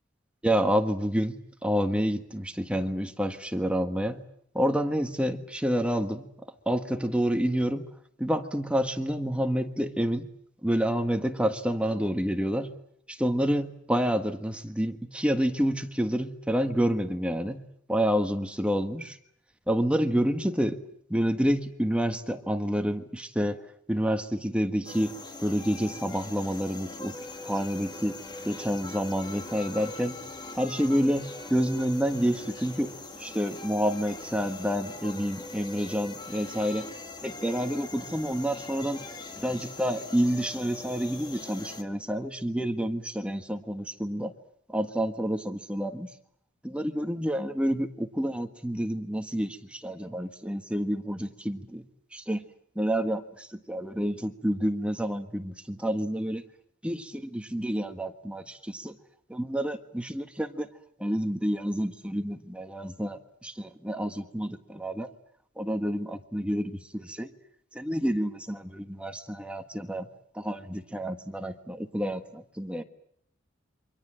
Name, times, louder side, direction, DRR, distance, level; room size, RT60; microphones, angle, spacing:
voice 1, 0.4-4.2 4.5-6.3 6.6-7.9 8.2-10.3 10.6-12.7 13.1-17.6 17.9-19.2 19.7-20.8 21.1-23.6 23.9-25.2 25.4-27.2 27.4-28.2 28.4-30.2 30.5-36.9 37.2-39.0 39.4-44.3 44.7-46.1 46.6-51.8 52.1-52.4 52.7-56.4 56.8-58.9 59.3-60.7 61.0-65.1 65.6-67.3 67.7-70.1 70.3-72.8, equal, 5° right, 6 dB, 1.5 m, -28 dB
sound 1, 24.8-41.8, left 2 dB, 20° left, 2.2 m, -41 dB
28.0 x 25.0 x 7.6 m, 0.70 s
head